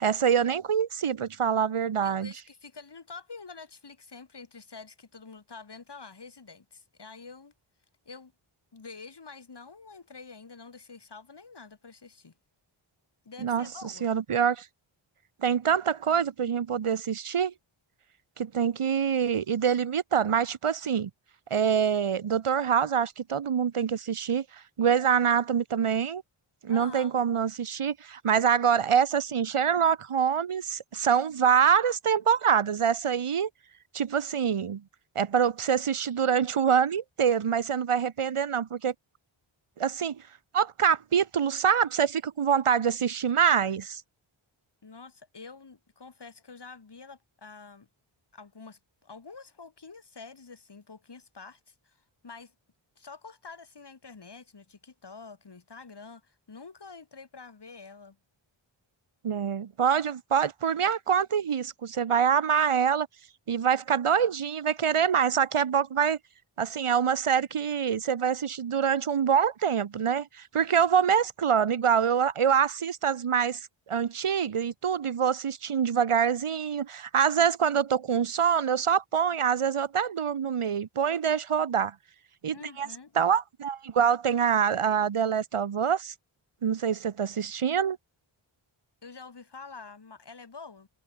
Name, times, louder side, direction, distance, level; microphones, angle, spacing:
voice 1, 0.0-2.3 13.4-13.7 14.0-14.6 15.4-17.5 18.4-21.1 21.5-24.4 24.8-26.2 26.6-33.5 33.9-34.8 35.1-38.9 39.8-40.2 40.5-44.0 59.2-63.1 63.5-66.2 66.6-73.6 73.9-81.9 82.4-82.9 83.1-86.1 86.6-88.0, right 7 dB, 85° right, 1.6 m, -25 dB
voice 2, 2.0-7.5 8.1-8.3 8.7-12.3 13.2-14.1 26.7-27.2 44.8-47.9 48.3-52.0 52.2-52.5 53.0-58.2 82.5-83.2 89.0-90.9, left 4 dB, 55° left, 4.2 m, -47 dB
wide cardioid pair, 90°, 50 cm